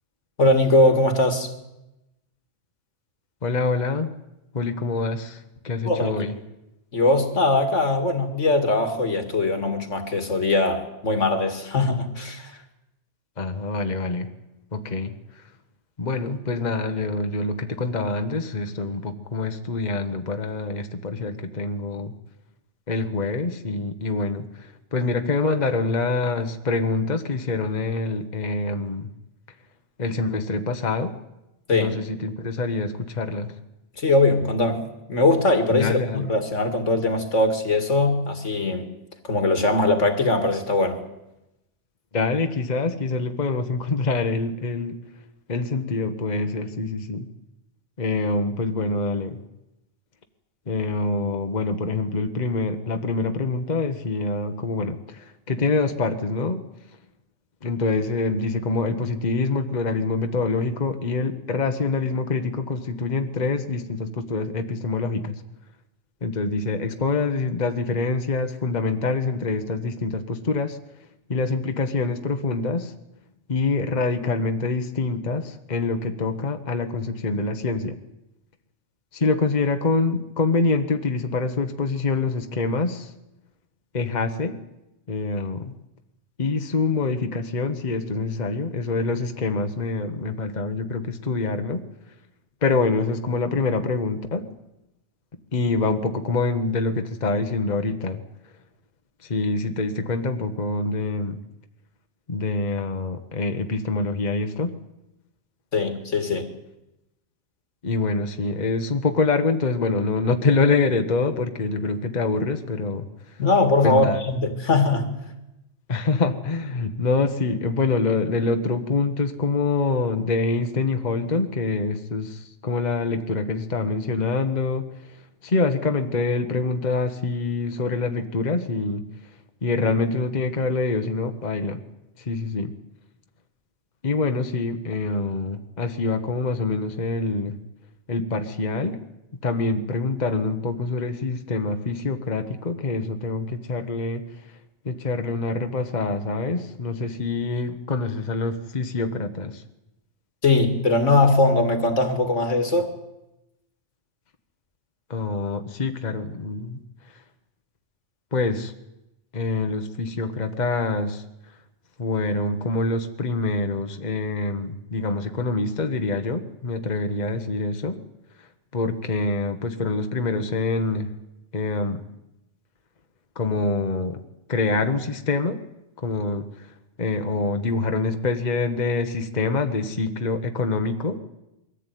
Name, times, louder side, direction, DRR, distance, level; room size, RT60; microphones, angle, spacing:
voice 1, 0.4-1.5 5.8-6.3 6.9-12.5 31.7-32.0 34.0-34.8 35.1-38.9 39.3-41.0 105.7-106.5 113.4-115.1 150.4-152.9, left 2 dB, 80° left, 7 dB, 2.6 m, -21 dB
voice 2, 3.4-4.1 4.5-6.3 13.4-14.3 14.7-15.4 16.0-22.1 22.9-29.1 30.0-31.2 31.7-33.5 35.7-36.3 42.1-45.0 45.5-47.3 48.0-49.4 50.7-56.7 57.6-65.4 66.2-70.8 71.3-72.9 73.5-78.0 79.1-83.1 83.9-84.6 85.1-85.7 86.4-91.8 92.6-94.5 95.5-98.2 99.2-101.4 102.3-104.7 107.8-113.1 113.8-114.2 115.9-125.2 125.4-129.0 129.6-131.8 132.2-132.7 134.0-137.6 138.1-139.0 139.4-144.2 144.8-149.6 155.1-156.8 158.3-158.7 159.3-161.2 162.0-168.0 168.4-171.1 171.5-172.0 173.4-174.2 174.5-175.6 176.0-176.7 177.0-181.2, left 3 dB, 40° left, 7 dB, 1.3 m, -25 dB
22.0 x 15.0 x 9.2 m, 0.92 s
omnidirectional pair, 1.2 m